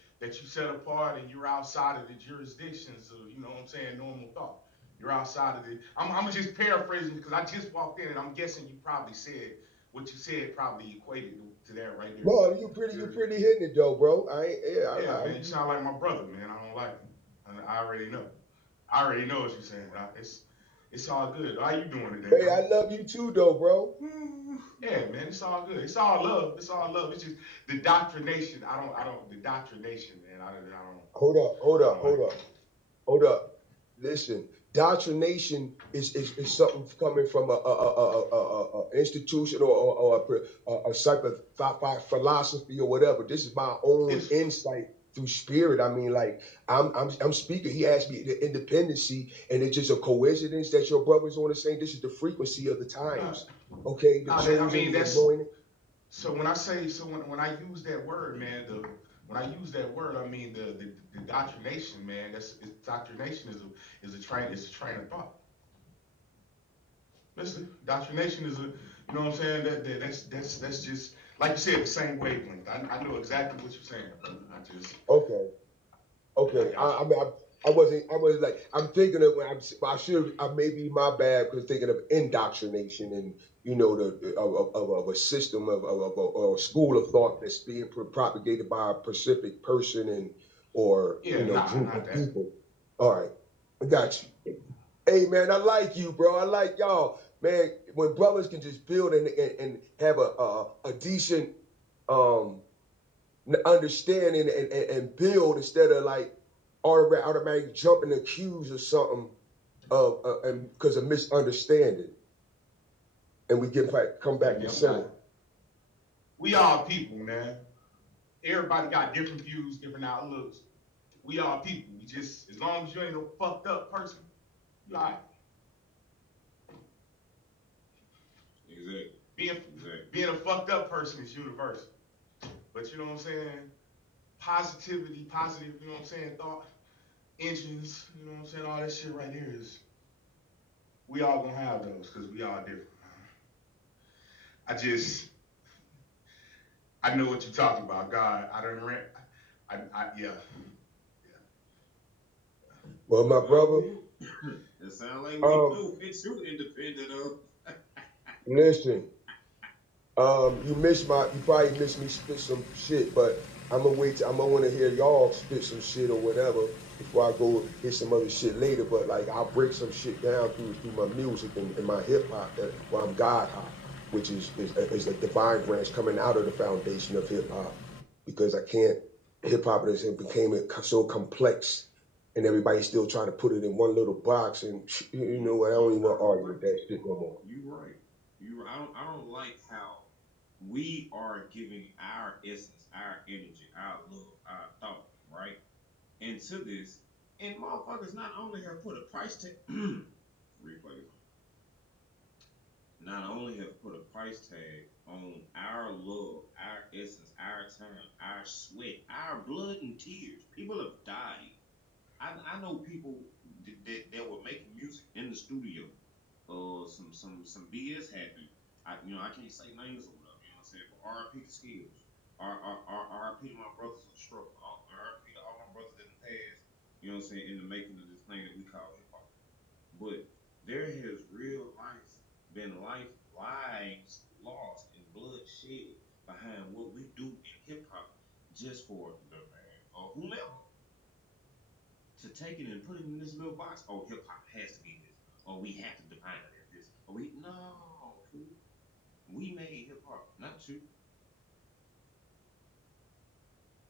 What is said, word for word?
that you set apart and you're outside of the jurisdictions of, you know what I'm saying, normal thought. You're outside of it. I'm, I'm just paraphrasing because I just walked in and I'm guessing you probably said what you said probably equated to that right there. No, you pretty, you pretty hitting it though, bro. I ain't, yeah, yeah, I, man. I, you sound like my brother, man. I don't like him. I, I already know. I already know what you're saying. It's, it's all good. How you doing today? Hey, bro? I love you too, though, bro. Yeah, man. It's all good. It's all love. It's all love. It's just the doctrination. I don't. I don't. The doctrination, man. I, I don't. Hold up. Hold up. Hold up. Hold up. Listen. Doctrination is, is, is something coming from a, a, a, a, a institution or, or, or a, a type of philosophy or whatever. This is my own it's, insight through spirit. I mean, like I'm, I'm, I'm speaking. He asked me the independency, and it's just a coincidence that your brother's on the same. This is the frequency of the times. Okay, the I, I mean that's. So when I say, so when when I use that word, man, the when I use that word, I mean the the, the doctrination, man. That's doctrination is a is a train is a train of thought. Listen, doctrination is a, you know what I'm saying? That, that that's that's that's just like you said, the same wavelength. I, I know exactly what you're saying. I just okay, okay. I, I mean, I, I wasn't. I was like, I'm thinking of when I'm. I should. I maybe my bad because thinking of indoctrination and you know the of, of, of a system of, of, of, of a school of thought that's being propagated by a specific person and or yeah, you know nah, group of that. people. All right, I got you. Hey man, I like you, bro. I like y'all, man. When brothers can just build and and, and have a, a a decent um understanding and, and, and build instead of like automatic, automatic jumping accused or something of uh, and because of misunderstanding, and we get back come back yeah, to center. We all people, man. Everybody got different views, different outlooks. We all people. We just as long as you ain't no fucked up person. Right. Exactly. Being exactly. being a fucked up person is universal. But you know what I'm saying? Positivity, positive, you know what I'm saying? Thought engines, you know what I'm saying? All that shit right here is we all gonna have those because we all different. I just I know what you're talking about. God, I don't rent I I yeah. yeah. Well my brother. It sounds like we um, do fit you independent of. Listen, um, you missed my, you probably missed me spit some shit, but I'm gonna wait. Till, I'm gonna want to hear y'all spit some shit or whatever before I go hit some other shit later. But like, I'll break some shit down through through my music and, and my hip hop. That well, I'm God hop, which is is, is a divine branch coming out of the foundation of hip hop, because I can't. Hip hop has became so complex. And everybody's still trying to put it in one little box, and you know, I don't even want to argue with that shit no more. You're right. You, I don't. I don't like how we are giving our essence, our energy, our love, our thought, right, into this, and motherfuckers not only have put a price tag. Replay. Not only have put a price tag on our love, our essence, our time, our sweat, our blood and tears. People have died. I, I know people that, that, that were making music in the studio. Uh, some some some B S happened. I you know I can't say names or whatever. You know what I'm saying? But R I P to Skills. R I P to my brothers in the struggle. R I P to all my brothers in the past. You know what I'm saying? In the making of this thing that we call hip hop. But there has real life been life lives lost and blood shed behind what we do in hip hop just for the man or whomever. To take it and put it in this little box. Oh, hip hop has to be this, or we have to define it as this. Or we no, we made hip hop, not you.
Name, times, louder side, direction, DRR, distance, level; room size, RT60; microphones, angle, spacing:
voice 1, 0.2-4.5 5.0-9.5 9.9-12.3 12.9-13.2 14.9-16.9 17.4-18.2 18.9-20.4 20.9-22.5 24.8-31.0 31.8-32.1 35.8-35.9 36.2-36.5 44.1-44.3 53.1-53.4 53.7-53.8 54.2-55.2 56.1-58.9 59.3-65.2 67.4-75.0 76.5-76.8 91.2-92.2 109.8-109.9 114.4-115.0 116.4-117.6 118.4-120.5 121.2-124.2 124.9-125.1 126.7-126.8 129.4-129.8 130.1-131.8 132.4-133.6 134.4-136.6 137.4-139.8 141.1-143.3 144.3-145.2 146.3-146.6 147.0-149.2 149.7-150.7 152.8-152.9, left 3 dB, 50° left, 1 dB, 3.1 m, -33 dB
voice 2, 12.2-15.6 22.3-23.9 31.1-32.3 33.1-33.4 34.0-34.4 34.7-44.8 45.1-53.4 53.8-55.4 75.1-75.5 76.4-77.3 77.6-83.3 83.6-90.3 90.7-91.9 92.1-92.5 93.0-93.3 93.8-94.5 95.1-97.1 97.4-97.7 97.9-101.5 102.1-102.6 103.5-106.3 106.8-109.3 109.9-112.1 113.5-115.0 153.1-153.8 155.4-155.7 158.5-159.0 160.2-163.4 163.7-166.7 167.0-173.7 174.1-177.7 178.4-178.9 179.4-181.8 182.4-187.4, right 1 dB, 10° right, 5 dB, 0.5 m, -26 dB
voice 3, 24.0-24.9 58.3-58.5 128.7-129.2 129.7-130.1 153.3-157.3 157.6-158.4 159.3-159.4 159.6-159.7 185.2-186.9 187.4-188.0 188.4-190.0 190.6-195.0 195.3-195.6 196.2-197.0 197.4-200.1 200.6-201.1 203.0-204.8 205.1-211.5 212.2-215.9 216.5-218.5 218.8-221.9 222.4-226.6 227.0-229.2 229.9-230.2 230.6-232.2 232.5-235.9 236.3-238.0 238.5-240.6 242.2-245.1 245.5-246.8 247.1-248.5 249.3-250.8, left 1 dB, 25° left, -1 dB, 1.3 m, -44 dB
sound 1, 160.4-178.0, left 3 dB, 70° left, 1.1 m, -44 dB
10.5 x 4.4 x 3.0 m, 0.42 s
head